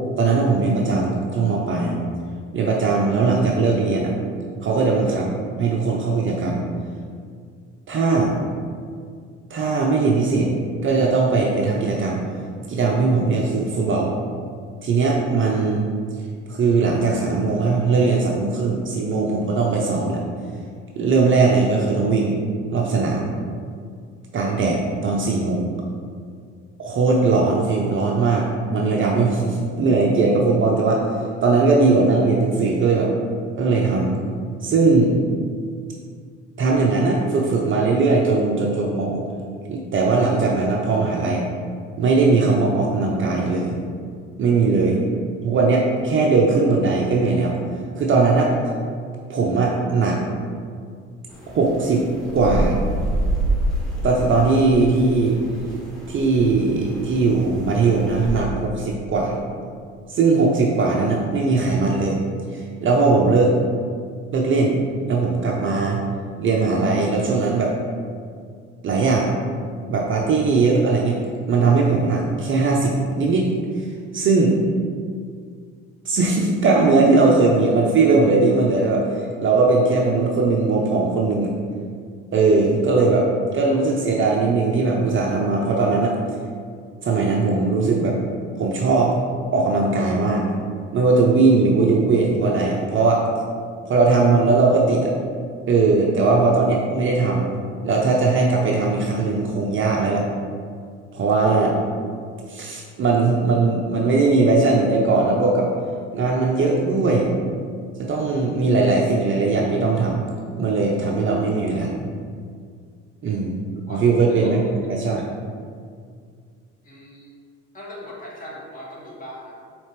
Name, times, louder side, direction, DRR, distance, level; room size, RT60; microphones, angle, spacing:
voice 1, 0.2-2.0 2.5-4.1 4.6-5.3 5.6-6.6 7.9-8.3 9.5-10.5 10.8-12.2 12.7-14.1 14.8-15.9 16.5-20.2 21.0-22.4 22.7-23.3 24.3-25.7 26.8-31.0 31.4-33.1 33.6-34.1 34.6-35.1 36.6-39.2 39.7-41.4 42.0-43.8 44.4-45.0 45.4-47.6 48.0-48.6 49.3-50.2 51.5-52.0 52.3-52.8 54.0-55.4 56.1-59.4 60.1-62.2 62.5-63.5 64.3-64.8 65.1-66.0 66.4-67.7 68.8-69.3 69.9-71.2 71.5-73.5 74.1-74.6 76.1-81.5 82.3-83.3 83.5-86.1 87.0-88.1 88.5-89.1 89.5-90.4 90.9-93.3 93.9-95.1 95.7-97.5 97.8-100.3 101.1-101.7 102.5-105.7 106.1-107.3 108.0-110.2 110.6-111.9 113.2-113.6 113.9-114.6 114.9-115.3, right 3 dB, 35° right, -1 dB, 0.5 m, -19 dB
sound 1, 51.3-58.4, right 1 dB, ahead, 1.1 m, -28 dB
voice 2, 113.9-114.5 116.8-117.3 117.7-119.7, equal, 25° left, -4 dB, 1.2 m, -39 dB
4.1 x 2.9 x 3.2 m, 2.1 s
hypercardioid pair, 60°, 35 cm